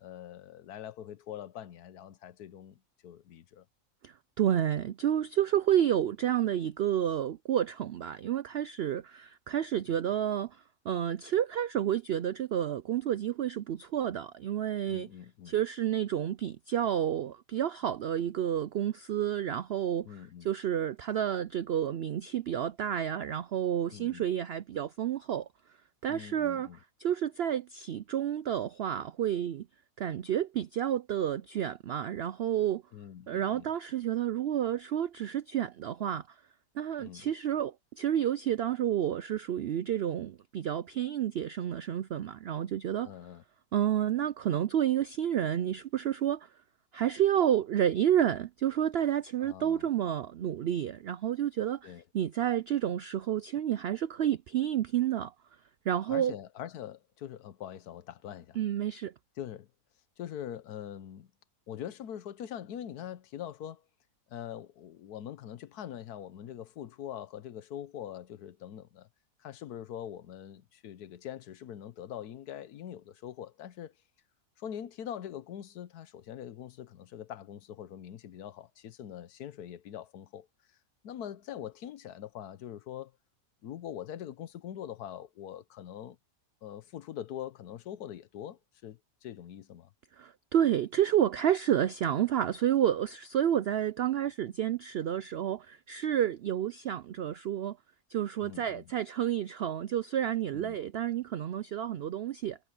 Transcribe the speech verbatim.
呃，来来回回拖了半年，然后才最终就离职了。对，就就是会有这样的一个过程吧。因为开始开始觉得呃，其实开始会觉得这个工作机会是不错的，因嗯为嗯嗯。其实是那种比较比较好的一个公司，然后嗯嗯。就是它的这个名气比较大呀，然后薪嗯。水也还比较丰厚。但嗯嗯是嗯。就是在其中的话会感觉比较地卷嘛，然后嗯嗯嗯。然后当时觉得如果说只是卷的话，那嗯。其实其实尤其当时我是属于这种比较偏应届生的身份嘛，然后就觉得，嗯嗯。嗯，那可能做一个新人，你是不是说还是要忍一忍，就说大家其实都这哦。么努力，然后就觉得对。你在这种时候，其实你还是可以拼一拼的，然而且后而且就是呃，不好意思啊，我打断一下。嗯，没事。就是就是，嗯，我觉得是不是说就像因为你刚才提到说，呃，我我们可能去判断一下我们这个付出啊和这个收获啊，就是等等的，看是不是说我们去这个坚持，是不是能得到应该应有的收获。但是说您提到这个公司，它首先这个公司可能是个大公司，或者说名气比较好，其次呢，薪水也比较丰厚。那么在我听起来的话，就是说如果我在这个公司工作的话，我可能，呃，付出得多，可能收获的也多，是这种意思吗？对，这是我开始的想法，所以我所以我在刚开始坚持的时候，是有想着说就是说再嗯嗯。再撑一撑，就虽然你嗯。累，但是你可能能学到很多东西。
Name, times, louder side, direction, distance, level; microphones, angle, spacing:
voice 1, 0.0-3.6 9.9-10.0 14.9-15.6 20.0-20.5 23.9-24.3 26.1-26.8 32.9-33.7 37.0-37.3 43.0-43.4 49.4-49.9 51.8-52.0 56.1-58.6 59.4-59.7 60.2-61.3 61.7-63.8 64.3-69.1 69.4-73.9 74.6-80.5 81.0-83.1 83.6-86.2 86.6-89.9 98.4-98.9 100.5-100.8, left 10 dB, 80° left, 1.4 m, -43 dB
voice 2, 4.0-10.6 10.9-15.1 15.5-20.1 20.4-25.5 26.0-26.7 27.0-29.7 30.0-32.8 33.3-36.2 36.8-43.1 43.7-46.5 46.9-55.3 55.9-56.3 58.6-59.1 90.2-97.8 98.1-102.6, right 10 dB, 85° right, 0.5 m, -30 dB
omnidirectional pair, 1.6 m